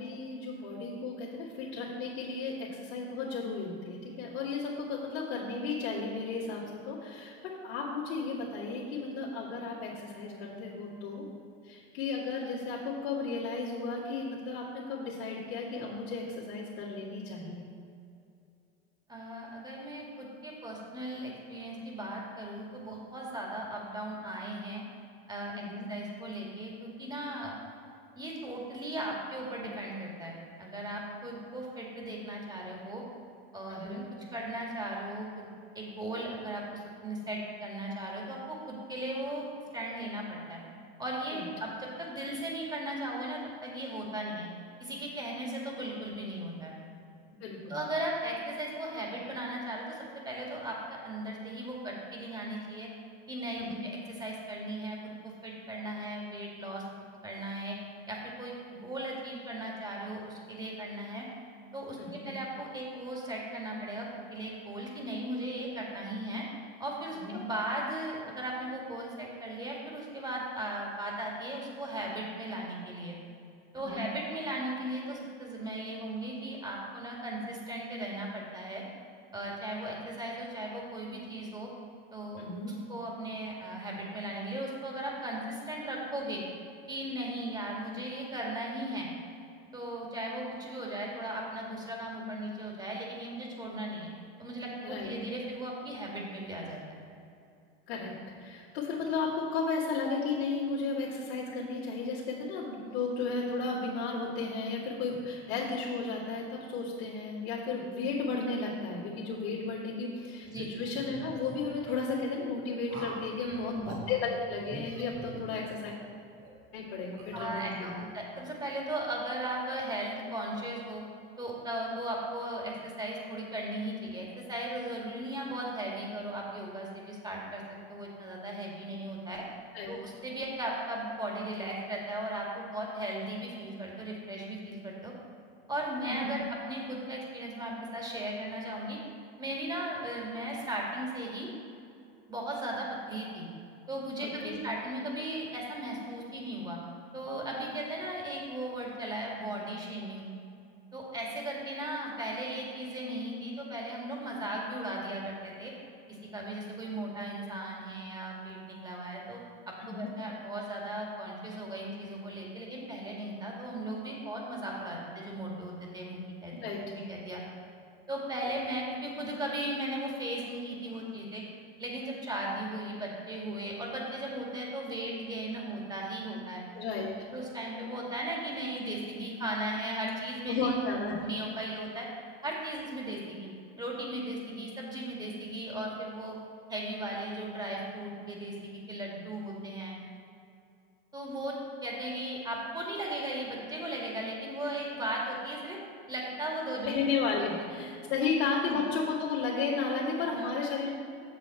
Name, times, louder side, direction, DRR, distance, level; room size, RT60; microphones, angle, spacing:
voice 1, 0.0-11.2 11.6-17.6 25.5-25.9 33.7-34.0 41.3-41.4 47.4-47.8 53.6-53.9 62.0-62.3 67.1-67.4 73.8-74.1 82.4-82.7 94.8-95.1 97.9-98.1 98.4-115.9 116.7-118.0 129.7-129.9 136.1-136.4 144.2-144.6 159.8-160.1 166.6-166.8 176.7-177.1 180.5-181.2 196.8-200.9, left 4 dB, 70° left, -11 dB, 2.1 m, -34 dB
voice 2, 19.1-24.8 25.3-25.6 25.9-27.5 28.2-33.0 33.5-34.0 34.3-35.4 35.7-39.4 39.7-40.6 41.0-44.5 44.8-46.7 47.7-50.0 50.2-50.8 51.0-52.9 53.3-55.0 55.2-56.8 57.2-57.8 58.1-58.5 58.8-61.3 61.7-66.4 66.8-73.1 73.7-78.8 79.3-81.7 82.1-82.4 82.9-86.4 86.9-89.1 89.7-94.1 94.4-97.0 110.4-110.7 113.4-114.1 117.3-121.0 121.4-129.4 129.9-135.1 135.7-139.0 139.4-141.5 142.3-143.5 143.9-146.8 147.1-150.3 150.9-155.7 156.2-159.4 159.9-166.6 166.9-167.4 168.1-171.4 171.8-176.6 177.3-180.6 180.9-182.1 182.4-183.5 183.8-186.3 186.7-190.0 191.1-191.6 191.8-195.8 196.1-196.9 198.6-198.8 200.2-200.5, right 1 dB, 15° right, -2 dB, 2.1 m, -37 dB
sound 1, 110.5-112.0 112.9-113.3 113.8-114.0 114.6-115.9 116.4-116.5 117.2-118.1, right 3 dB, 45° right, 1.7 m, -45 dB
7.6 x 7.2 x 4.4 m, 2.5 s
hypercardioid pair, 90°, 31 cm